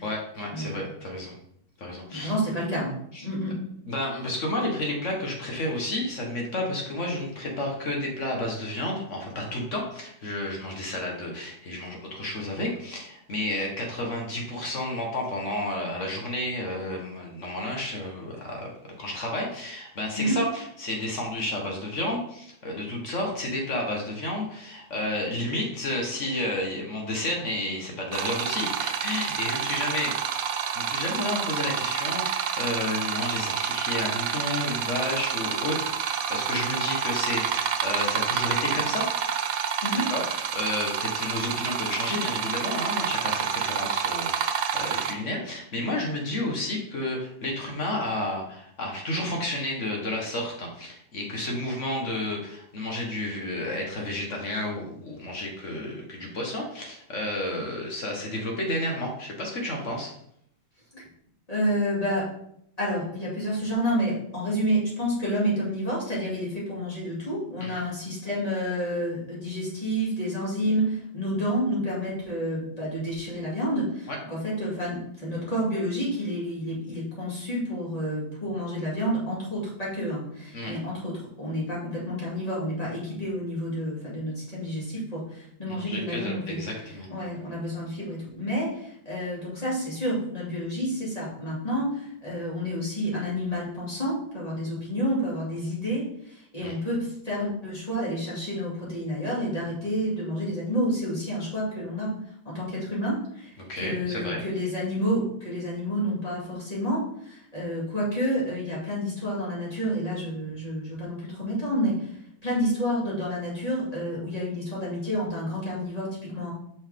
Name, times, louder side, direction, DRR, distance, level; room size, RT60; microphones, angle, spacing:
voice 1, 0.0-1.3 1.8-2.3 3.1-3.2 3.9-18.7 19.0-30.1 30.7-39.1 40.1-60.1 67.6-67.8 74.1-74.2 80.5-80.7 85.8-87.1 96.6-96.7 103.6-104.4, left 1 dB, 50° left, 0 dB, 1.5 m, -31 dB
voice 2, 2.1-2.9 3.2-3.6 20.2-20.4 39.8-40.1 60.9-61.0 61.5-62.3 62.8-86.6 87.1-102.1 102.4-103.5 103.8-112.1 112.4-116.5, equal, 25° left, -6 dB, 2.5 m, -29 dB
sound 1, 28.1-45.1, right 8 dB, 70° right, 1.0 m, -28 dB
5.7 x 5.6 x 3.6 m, 0.71 s
omnidirectional pair, 1.7 m